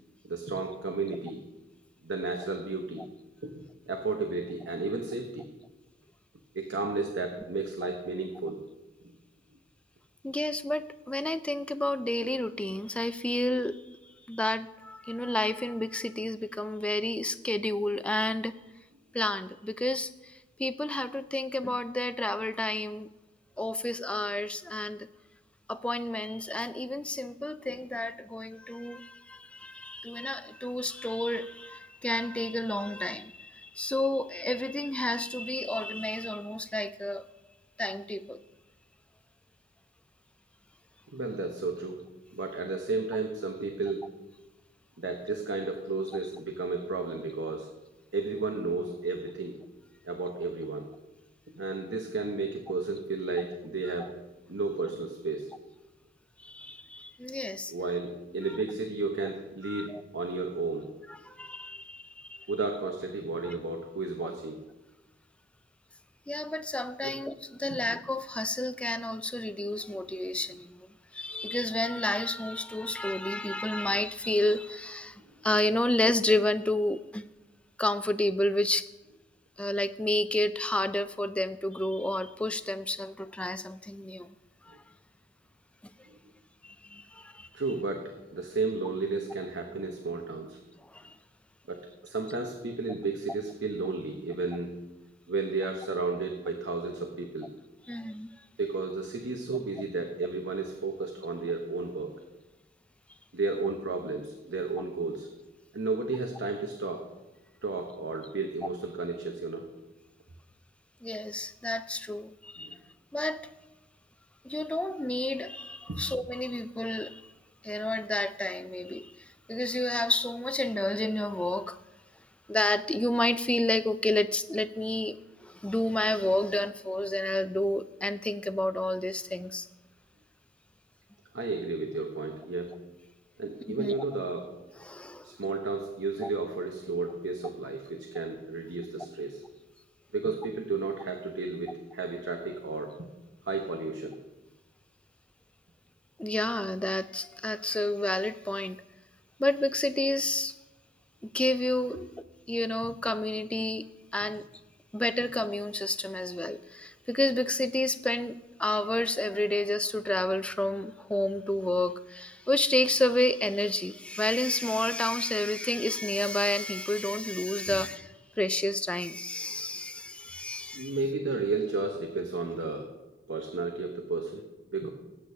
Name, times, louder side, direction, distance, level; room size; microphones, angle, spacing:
voice 1, 0.2-1.4 2.0-3.0 3.4-3.5 3.9-5.5 6.5-8.6 41.1-42.0 42.3-44.1 45.0-47.7 48.1-49.6 50.0-50.9 51.6-54.1 54.5-55.5 57.7-60.9 62.5-64.6 67.0-67.2 67.6-67.8 87.5-90.6 91.7-94.7 95.3-97.5 98.6-102.2 103.3-105.3 105.7-107.1 107.6-109.7 112.6-112.7 115.9-116.0 131.3-132.7 133.4-134.5 135.2-139.4 140.1-143.0 143.5-144.2 167.7-167.8 170.7-172.9 173.3-174.4 174.7-174.9, right 3 dB, 85° right, 0.9 m, -33 dB
voice 2, 10.2-13.8 14.3-18.5 19.1-23.1 23.6-25.1 25.7-37.3 37.8-38.4 54.0-54.1 56.4-57.7 59.6-60.0 61.1-62.5 63.4-63.5 66.3-70.9 71.1-77.2 77.8-78.9 79.6-84.4 84.7-84.8 86.6-87.5 90.9-91.2 97.9-98.3 111.0-112.8 113.1-113.5 114.4-117.3 117.6-121.8 122.5-129.7 133.7-134.0 134.8-135.4 136.2-136.3 146.2-148.8 149.4-150.5 151.3-152.1 152.5-153.9 154.1-154.4 154.9-171.0, left 1 dB, 5° left, 0.3 m, -30 dB
19.0 x 8.5 x 2.8 m
head